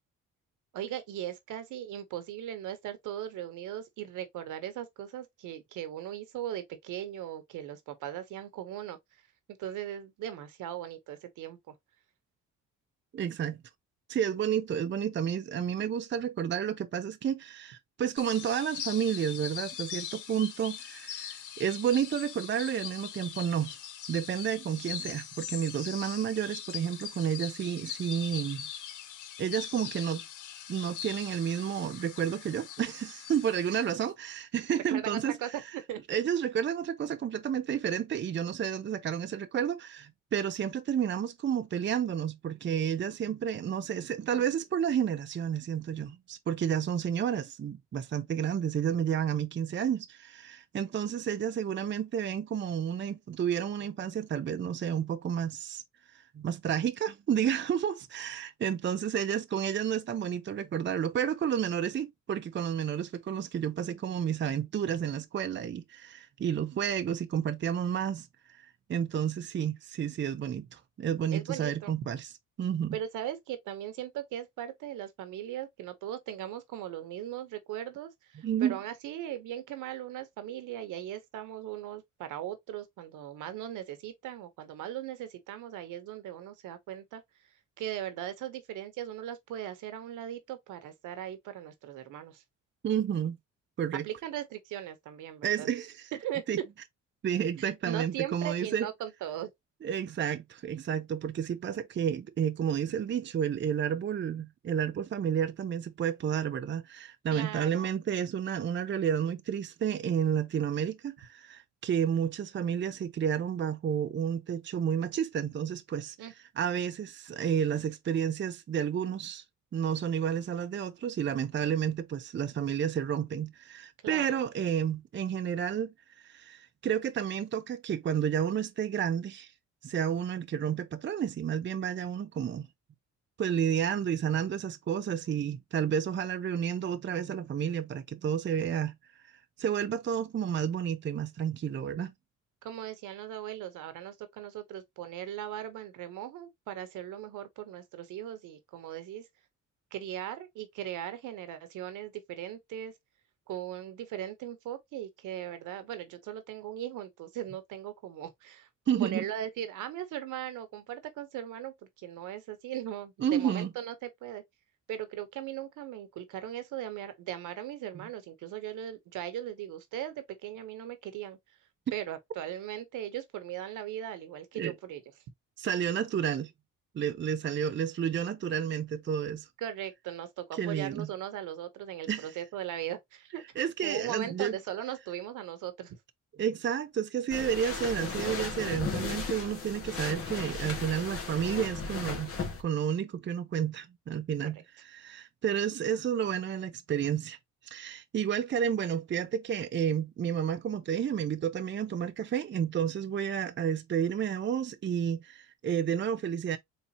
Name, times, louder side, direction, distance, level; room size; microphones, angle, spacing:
voice 1, 0.7-9.0 9.6-11.7 33.7-33.8 34.9-36.0 71.3-71.9 72.9-87.2 87.8-92.4 94.0-95.7 96.1-96.4 97.6-99.5 107.3-107.9 116.2-116.3 124.0-124.4 142.6-149.2 149.9-152.9 153.5-158.7 159.0-164.4 164.9-171.4 171.9-175.0 179.6-183.4 183.8-186.0, right 11 dB, 85° right, 0.9 m, -38 dB
voice 2, 13.1-13.6 14.1-23.7 24.1-28.7 29.4-30.2 30.7-35.4 36.1-55.8 56.3-68.3 68.6-72.3 72.6-73.0 78.4-78.8 92.8-93.4 93.8-94.1 95.4-96.1 96.5-96.6 97.2-98.9 99.8-116.3 116.6-119.4 119.7-125.9 126.2-129.5 129.8-132.7 133.4-138.9 139.6-142.1 158.9-159.2 163.2-163.7 167.9-168.1 174.6-174.7 175.6-176.5 176.9-179.5 180.5-181.1 182.1-182.3 183.6-184.6 186.4-192.3 192.6-197.4 197.6-206.6, right 9 dB, 40° right, 0.6 m, -31 dB
sound 1, 18.2-34.1, left 9 dB, 80° left, 0.8 m, -41 dB
sound 2, 187.3-192.6, left 5 dB, 50° left, 1.5 m, -36 dB
4.2 x 3.3 x 2.8 m
cardioid pair, 90°, 30 cm